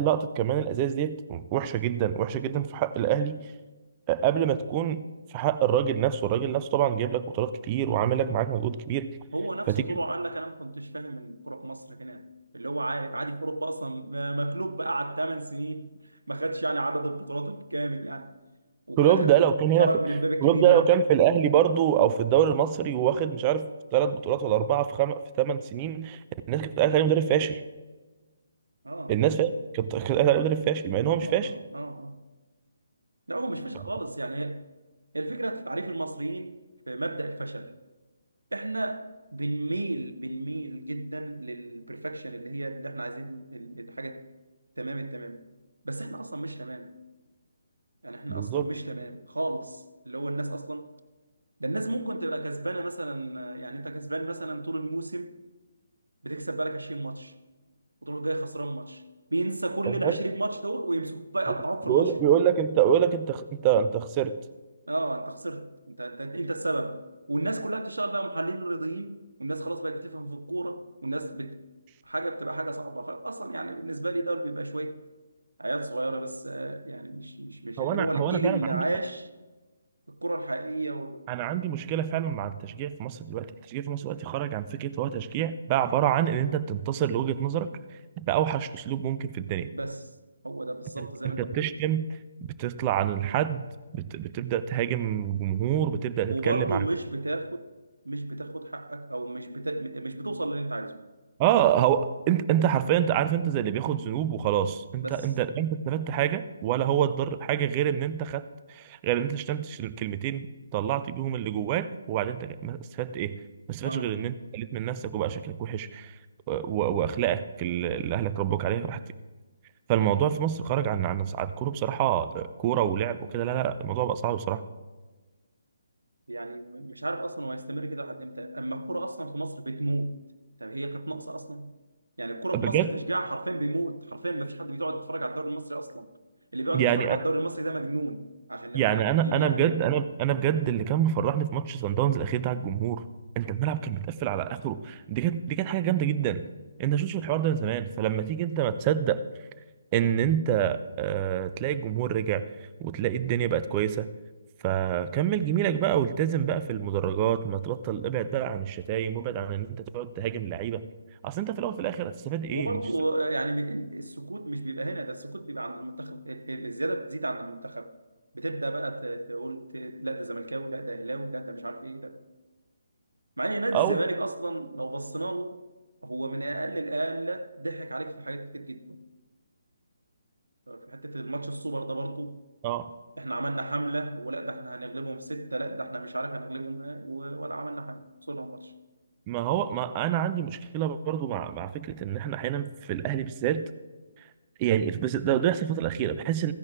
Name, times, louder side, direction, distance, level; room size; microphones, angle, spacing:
voice 1, 0.0-3.4 4.1-5.0 5.3-9.1 9.7-9.8 19.0-19.9 20.4-26.2 26.5-27.6 29.1-31.5 48.3-48.7 60.0-60.1 61.9-64.4 77.8-78.8 81.3-87.7 88.2-89.7 91.0-92.1 92.6-93.7 93.9-96.8 101.4-108.4 108.7-110.5 110.7-113.4 113.7-116.1 116.5-119.0 119.9-124.6 132.5-132.9 136.7-137.2 138.7-143.0 143.4-146.4 146.8-149.2 149.9-152.5 152.8-154.1 154.6-160.8 161.2-162.8 173.7-174.0 182.6-182.9 189.3-193.6 194.6-196.5, right 10 dB, 25° right, 0.5 m, -26 dB
voice 2, 9.3-12.2 12.5-18.3 18.9-19.4 19.8-20.9 28.8-29.2 31.1-32.2 33.3-34.7 35.1-36.6 36.9-37.8 38.5-44.2 44.8-45.4 45.8-46.9 48.0-50.9 51.6-55.4 56.2-57.3 58.0-59.0 59.3-62.3 64.9-71.6 72.1-75.0 75.6-79.3 80.1-81.7 89.7-90.1 90.4-91.6 96.3-97.7 98.0-101.1 105.0-105.3 113.8-114.2 126.3-130.2 130.6-131.7 132.2-136.1 136.5-139.6 162.5-167.9 168.3-172.2 173.4-175.6 176.0-179.0 180.7-182.4 183.2-188.7, right 2 dB, 75° right, 0.8 m, -32 dB
15.5 x 10.5 x 3.6 m
figure-of-eight pair, 140°, 0 cm